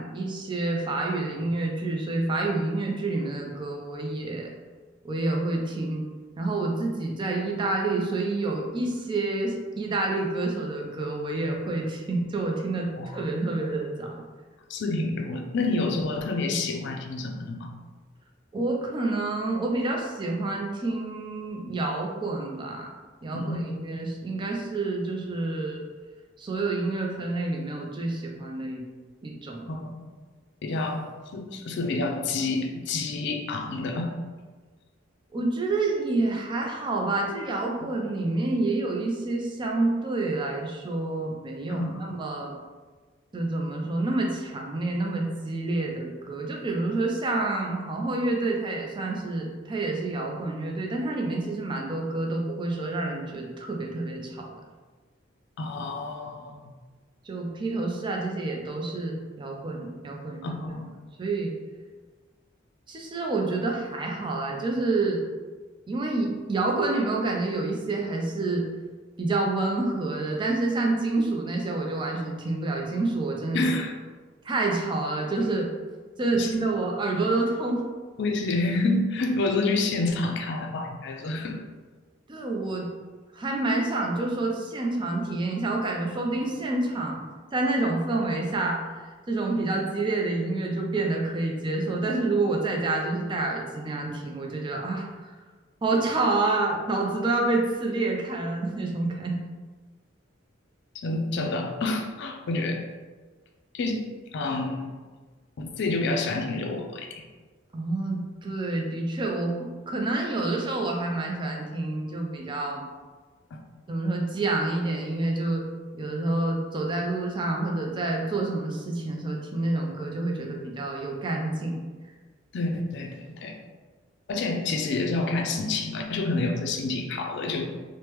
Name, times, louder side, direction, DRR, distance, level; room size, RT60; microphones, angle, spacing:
voice 1, 0.0-4.5 5.0-6.0 6.4-14.2 18.5-22.9 23.2-25.9 26.4-28.8 29.2-29.6 35.3-42.5 43.3-54.5 57.3-60.5 61.2-61.5 62.9-65.2 65.9-68.7 69.2-73.6 74.4-75.7 76.2-77.8 82.3-82.9 83.3-87.2 87.5-95.1 95.8-99.4 107.7-112.9 113.9-115.6 116.0-121.8, right 2 dB, 25° right, 0 dB, 0.4 m, -28 dB
voice 2, 14.7-17.7 23.3-23.6 29.7-29.9 30.6-31.1 31.3-34.1 41.7-42.0 55.6-56.6 60.4-60.9 73.5-73.9 76.3-76.5 78.2-81.6 100.9-102.8 103.7-104.0 104.3-104.9 105.6-107.2 113.5-113.6 122.5-123.6 124.3-127.7, left 2 dB, 65° left, 4 dB, 0.4 m, -28 dB
3.3 x 2.1 x 2.9 m, 1.4 s
head